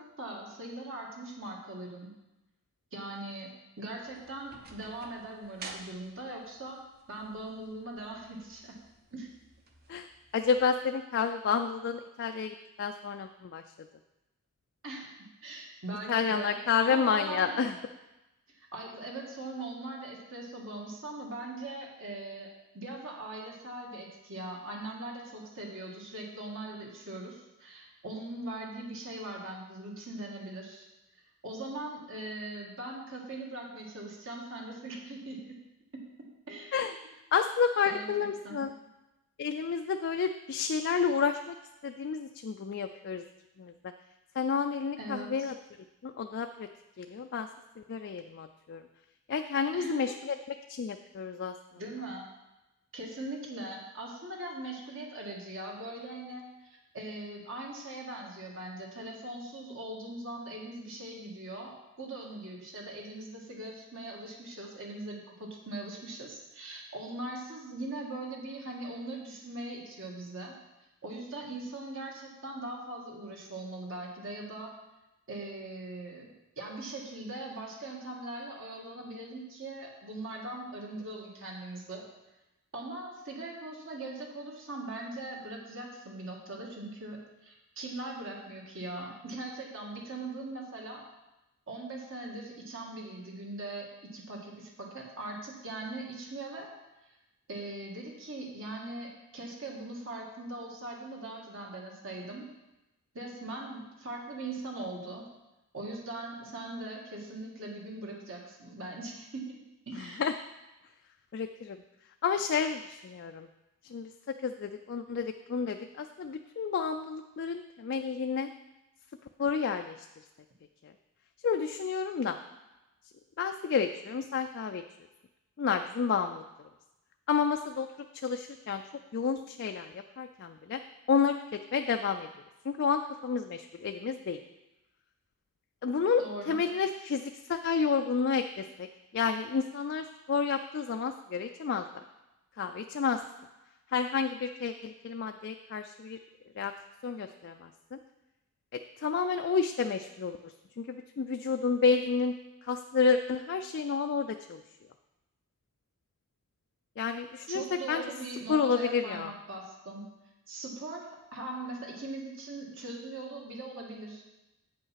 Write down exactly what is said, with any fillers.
Hatta sayıları artmış markaların. Yani gerçekten devam eder umarım bu durumda. Yoksa ben bağımlılığıma devam edeceğim. Acaba senin kahve bağımlılığın İtalya'ya gittikten sonra mı başladı? Belki de. İtalyanlar kahve manyağı. Hatta ay, evet sorma onlar da espresso bağımlısı ama bence e, biraz da ailesel bir etki ya. Annemler de çok seviyordu. Sürekli onlarla da içiyoruz. Onun verdiği bir şey var bence. Rutin denebilir. O zaman e, ben kafeini bırakmaya çalışacağım. Sen de sigarayı. Aslında farkında Gerçekten. mısın? Elimizde böyle bir şeylerle uğraşmak istediğimiz için bunu yapıyoruz ikimiz de. Sen o an elini kahveye Evet. atıyorsun, o daha pratik geliyor. Ben ise sigarayı elime atıyorum. Yani kendimizi meşgul etmek için yapıyoruz Değil aslında. mi? Kesinlikle. Aslında biraz meşguliyet aracı ya. Böyle hani e, aynı şeye benziyor bence. Telefonsuz olduğumuz anda elimiz bir şeye gidiyor. Bu da onun gibi bir şey. Ya da elimizde sigara tutmaya alışmışız. Elimizde bir kupa tutmaya alışmışız. Onlarsız yine böyle bir hani onları düşünmeye itiyor bize. O yüzden insanın gerçekten daha fazla uğraşı olmalı belki de ya da e, yani bir şekilde başka yöntemlerle oyalanabilelim ki bunlardan arındıralım kendimizi. Ama sigara konusuna gelecek olursam bence bırakacaksın bir noktada çünkü kimler bırakmıyor ki ya? Gerçekten bir tanıdığım mesela on beş senedir içen biriydi. Günde iki paket, üç paket. Artık yani içmiyor ve e, dedi ki yani keşke bunu farkında olsaydım da daha önceden deneseydim. Resmen farklı bir insan oldu. O yüzden sen de kesinlikle bir gün bırakacaksın bence. Bırakırım. Ama şey de düşünüyorum. Şimdi biz sakız dedik, onu dedik, bunu dedik. Aslında bütün bağımlılıkların temeline sporu yerleştirsek peki. Şimdi düşünüyorum da. Şimdi ben sigara içiyorum, sen kahve içiyorsun. Bunlar bizim bağımlılıklarımız. Ama masada oturup çalışırken, çok yoğun şeyler yaparken bile onları tüketmeye devam ediyoruz. Çünkü o an kafamız meşgul, elimiz değil. Bunun Doğru. temeline fiziksel yorgunluğu eklesek, yani insanlar spor yaptığı zaman sigara içemezler, kahve içemezsin. Herhangi bir tehlikeli maddeye karşı bir reaksiyon gösteremezsin. E, tamamen o işte meşgul olursun. Çünkü bütün vücudun, beyninin, kasların, her şeyin o an orada çalışıyor. Yani Çok düşünürsek bence doğru bir spor noktaya olabilir ya. parmak bastın. Spor hem mesela ikimiz için çözüm yolu bile olabilir.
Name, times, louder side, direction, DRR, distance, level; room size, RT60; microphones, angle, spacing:
voice 1, 0.0-2.1 2.9-8.8 9.1-9.3 14.8-15.1 15.4-17.7 18.5-30.9 31.4-35.6 36.5-37.1 37.9-38.6 45.0-45.5 49.7-50.2 51.7-52.2 52.9-70.5 71.0-74.7 75.3-76.3 76.6-82.0 82.7-91.1 91.7-96.7 97.5-102.5 103.1-105.2 105.7-109.6 109.9-110.2 136.2-136.6 157.5-160.0 160.5-164.3, right 2 dB, 60° right, -1 dB, 1.8 m, -41 dB
sound 1, 4.0-10.8, right 3 dB, 45° right, 0.9 m, -52 dB
voice 2, 10.3-13.6 16.1-17.8 36.7-36.9 37.3-38.7 39.4-41.5 41.8-43.2 43.6-43.7 44.4-45.5 46.0-46.7 47.0-47.5 47.8-48.8 49.3-50.3 50.7-51.5 110.0-110.3 111.3-111.8 112.2-113.5 113.8-114.1 114.4-118.5 119.4-120.1 121.4-122.4 123.4-124.8 125.6-126.4 127.3-127.9 128.2-128.8 129.1-130.8 131.1-132.3 132.7-134.4 135.8-136.2 136.5-138.9 139.1-141.9 142.6-143.2 143.9-146.2 146.6-146.7 147.0-148.0 149.0-152.3 152.6-154.6 157.0-157.6 157.9-158.0 158.5-159.3, left 6 dB, 50° left, 6 dB, 0.3 m, -30 dB
8.2 x 5.4 x 5.7 m, 0.99 s
head